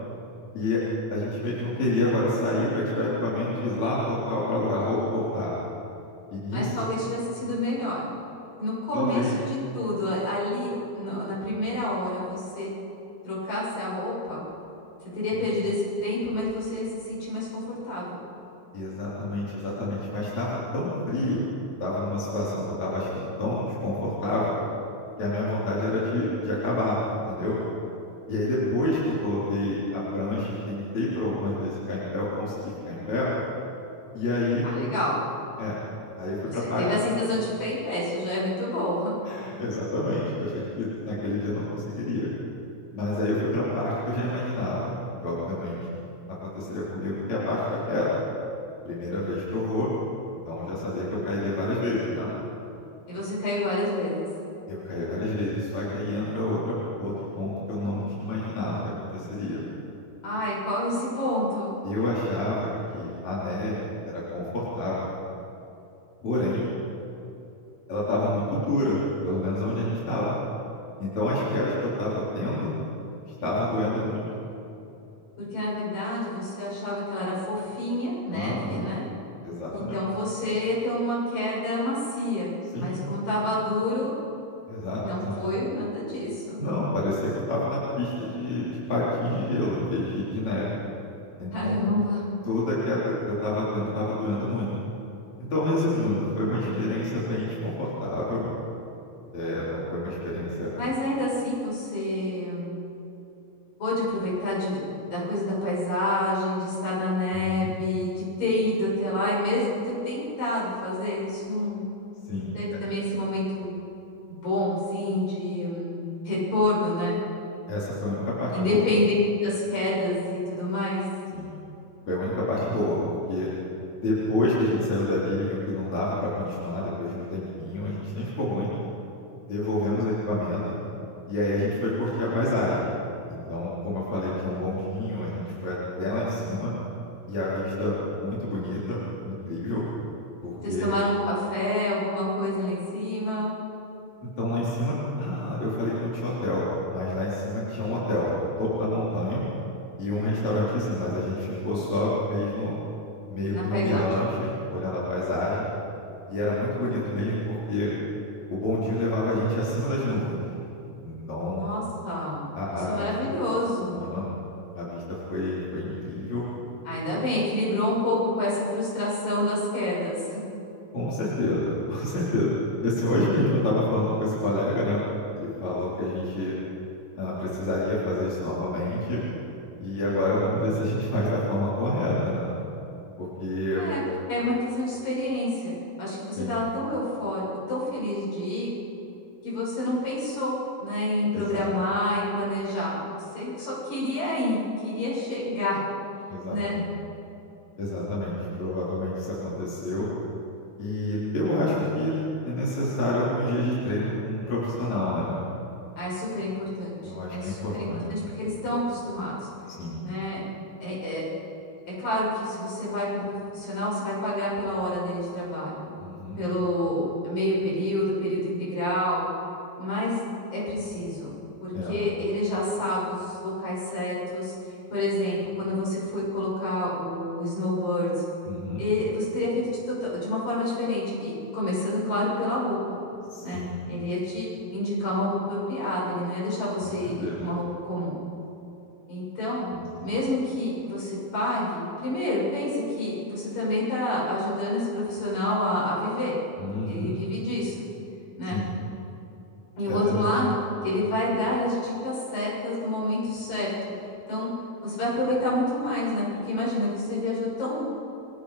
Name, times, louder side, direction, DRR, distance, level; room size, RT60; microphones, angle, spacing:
voice 1, 1.1-5.5 6.3-6.8 8.9-9.4 15.3-15.4 18.7-21.4 21.8-24.6 25.2-27.6 28.3-33.3 34.1-34.8 35.6-35.8 36.2-36.9 39.2-42.3 42.9-44.9 45.2-45.8 46.4-48.2 48.8-49.9 50.5-52.3 54.7-59.6 61.8-65.0 66.2-66.7 67.9-69.0 69.2-70.4 71.0-72.7 73.4-74.2 78.3-78.8 79.4-80.0 82.7-82.9 84.7-85.4 86.6-90.8 91.4-91.8 92.5-94.7 95.5-98.4 99.3-100.7 107.3-107.8 112.3-112.5 117.7-118.8 121.3-121.5 122.1-123.5 124.0-128.7 129.5-130.6 131.3-132.9 133.3-136.7 137.3-139.8 140.4-140.9 144.4-149.4 150.0-152.7 153.3-155.7 156.3-157.9 158.5-160.4 161.0-161.6 162.6-163.3 163.9-164.3 164.7-166.4 170.9-172.5 172.8-175.0 175.3-176.6 177.2-179.2 179.8-182.5 183.2-183.9 186.4-186.6 191.3-191.7 196.3-196.9 197.8-200.1 200.8-202.2 202.5-205.3 207.0-208.0 209.8-210.0 216.0-216.4 221.7-221.9 228.5-228.8 233.3-233.8 236.8-236.9 237.2-237.4 239.7-239.8 246.6-247.1 248.5-248.7 249.9-250.3, left 1 dB, 50° left, -8 dB, 5.2 m, -28 dB
voice 2, 6.5-8.1 8.6-12.7 13.3-14.4 15.1-18.2 34.6-35.2 36.5-39.1 53.1-54.3 60.2-61.8 75.4-79.1 79.7-84.1 85.0-86.6 91.5-92.2 96.0-96.8 100.8-102.8 103.8-111.8 112.5-113.8 114.3-117.2 118.5-119.1 119.4-121.0 140.6-143.6 153.5-154.1 161.5-164.0 166.9-170.4 183.8-184.0 184.3-185.7 186.0-188.7 189.4-195.8 196.5-196.8 206.0-209.5 210.0-210.4 210.8-211.2 212.0-215.8 216.4-219.3 219.8-220.2 220.5-221.3 221.6-224.5 224.9-228.1 228.8-233.0 233.4-233.6 233.9-238.2 239.1-239.7 240.0-246.4 246.9-247.9 248.4-248.6 249.8-250.6 250.8-253.7 254.3-254.5 254.8-257.8, left 1 dB, 75° left, -6 dB, 9.1 m, -28 dB
30.0 x 23.5 x 5.1 m, 2.9 s
omnidirectional pair, 4.0 m